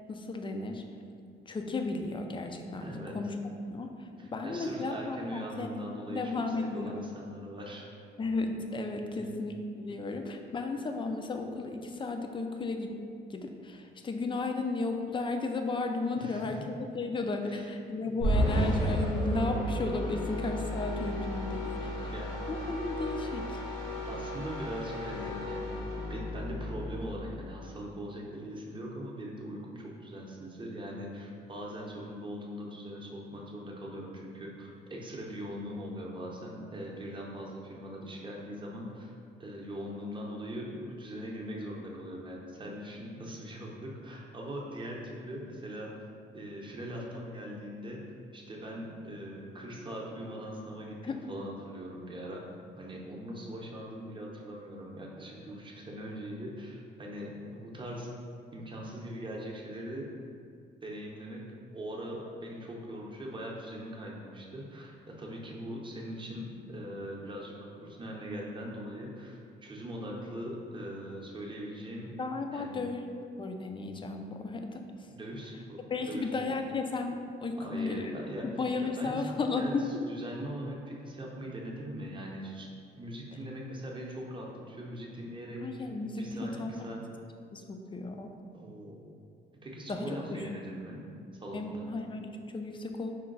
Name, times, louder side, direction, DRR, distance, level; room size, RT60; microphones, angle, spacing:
voice 1, 0.1-0.8 1.5-3.3 3.7-5.7 6.1-7.0 8.2-12.9 13.3-22.1 22.5-23.6 51.0-51.2 72.2-73.0 73.4-75.1 75.9-78.1 78.4-80.1 85.6-86.7 87.5-88.3 89.9-90.5 91.5-93.1, left 3 dB, 25° left, 4 dB, 0.4 m, -34 dB
voice 2, 2.8-3.2 4.2-7.9 9.1-9.3 16.2-16.6 17.4-17.7 18.0-18.3 22.1-22.3 24.1-39.1 39.4-45.9 46.3-48.0 48.3-52.4 52.8-58.1 58.5-60.2 60.8-61.4 61.7-72.1 72.5-72.8 75.1-76.4 77.6-78.5 78.8-79.8 80.1-82.7 83.0-85.6 86.2-87.0 88.5-89.0 89.6-91.0 91.4-91.9, equal, 25° right, -2 dB, 0.7 m, -41 dB
sound 1, 18.2-27.6, equal, 85° left, 1.5 m, -33 dB
5.0 x 2.2 x 3.8 m, 2.4 s
cardioid pair, 90°, 20 cm